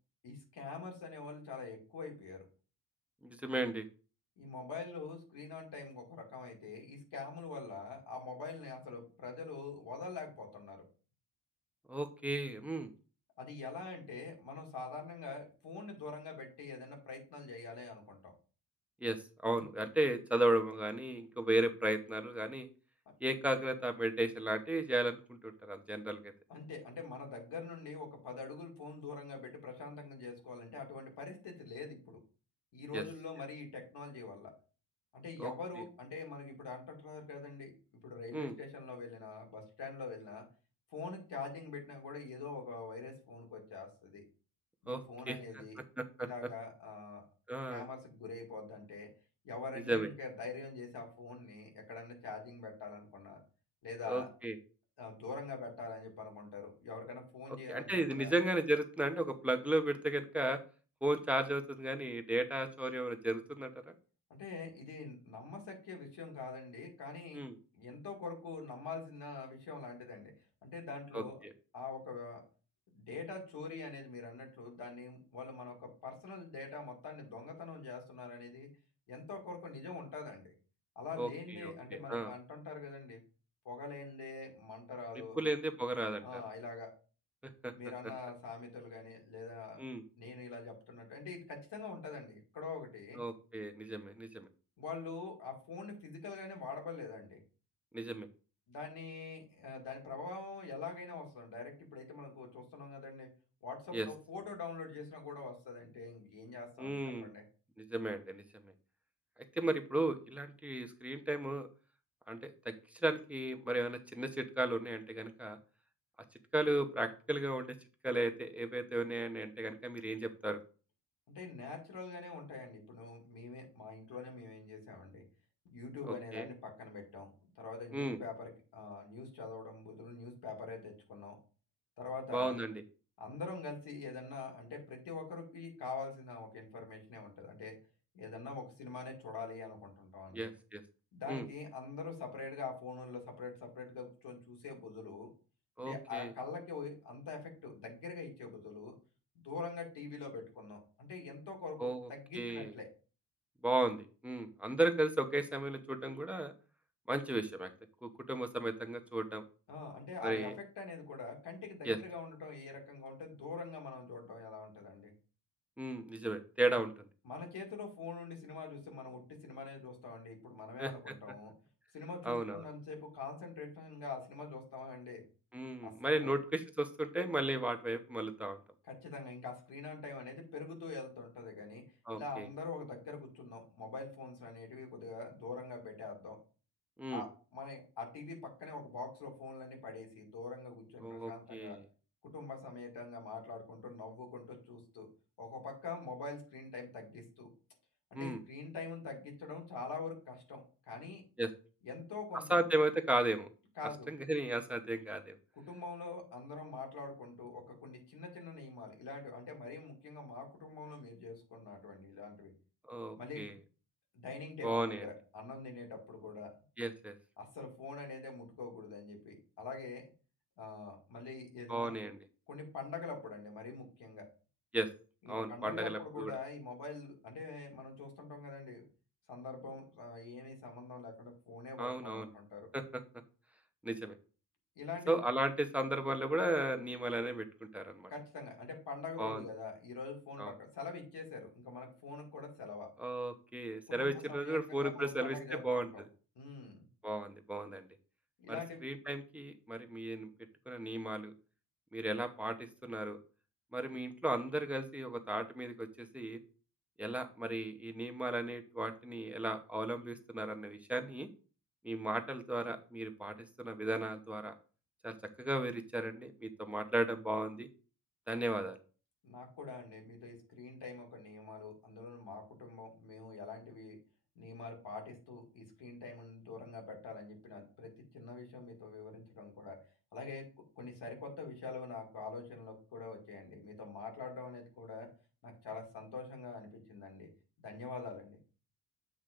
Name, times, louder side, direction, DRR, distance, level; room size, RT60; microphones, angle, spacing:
voice 1, 0.2-2.4 4.4-10.8 13.4-18.3 19.6-19.7 26.5-32.2 32.7-34.5 35.1-40.5 40.9-44.2 44.8-45.8 46.2-47.3 47.7-49.1 49.4-53.4 53.8-54.3 55.0-58.3 64.3-67.4 67.7-70.3 70.6-71.4 71.7-72.4 72.9-78.7 79.1-80.5 81.0-83.2 83.6-85.4 86.2-86.9 87.8-89.8 90.2-93.2 94.8-97.4 98.7-103.3 103.6-107.4 121.3-125.2 125.7-127.3 127.6-131.4 132.0-132.6 133.2-137.8 138.1-140.5 141.1-145.3 145.8-148.9 149.4-152.9 159.7-165.1 166.7-166.8 167.2-171.5 171.9-175.2 175.8-176.3 178.8-181.8 182.1-186.4 187.1-187.3 187.5-191.8 192.2-195.1 195.4-197.5 198.1-201.2 201.8-202.6 203.8-204.1 205.6-212.5 213.2-213.6 214.1-216.5 217.4-220.0 220.6-221.9 222.5-224.3 225.2-228.8 229.3-232.7 234.8-235.2 238.1-242.9 243.9-246.0 246.4-246.9 248.4-248.8 269.2-274.0 274.4-279.8 280.1-280.5 280.8-285.1 285.4-287.3 287.6-288.4, left 4 dB, 75° left, 2 dB, 2.2 m, -45 dB
voice 2, 3.2-3.8 11.9-12.9 19.0-22.7 23.2-26.2 32.9-33.0 35.4-35.5 38.3-38.5 44.9-45.0 45.3-45.6 46.0-46.3 47.5-47.8 49.9-50.1 54.1-54.5 57.7-60.6 61.0-63.9 67.3-67.5 71.1-71.5 81.2-81.3 81.6-82.3 85.4-86.4 87.6-87.7 89.8-90.0 93.2-94.5 97.9-98.3 103.9-104.1 106.8-107.3 107.8-108.7 109.6-111.7 112.3-112.7 113.0-115.6 116.5-117.8 118.0-120.6 126.1-126.5 127.9-128.2 132.3-132.7 140.3-140.8 141.3-141.4 145.8-146.3 151.8-152.1 152.3-152.7 153.6-156.5 157.1-157.7 158.0-159.4 160.2-160.5 161.8-162.0 165.8-166.9 170.8-171.1 172.2-172.6 175.5-178.6 182.1-182.5 187.0-187.2 191.0-191.8 198.1-198.4 201.4-201.5 202.5-203.5 204.1-205.4 212.9-213.5 214.6-215.1 216.8-217.1 221.7-222.2 224.7-224.9 225.3-226.3 231.8-232.3 232.7-232.8 233.8-234.2 235.1-237.5 237.7-238.1 239.2-239.4 240.4-240.5 243.0-245.4 245.6-245.9 247.0-247.9 248.5-250.3 250.7-251.3 251.9-252.6 252.8-253.2 253.7-256.4 257.0-261.3 261.8-264.5 265.0-267.7 268.3-268.8, right 1 dB, 5° right, 5 dB, 0.8 m, -35 dB
7.6 x 3.2 x 4.9 m, 0.37 s
cardioid pair, 110°, 41 cm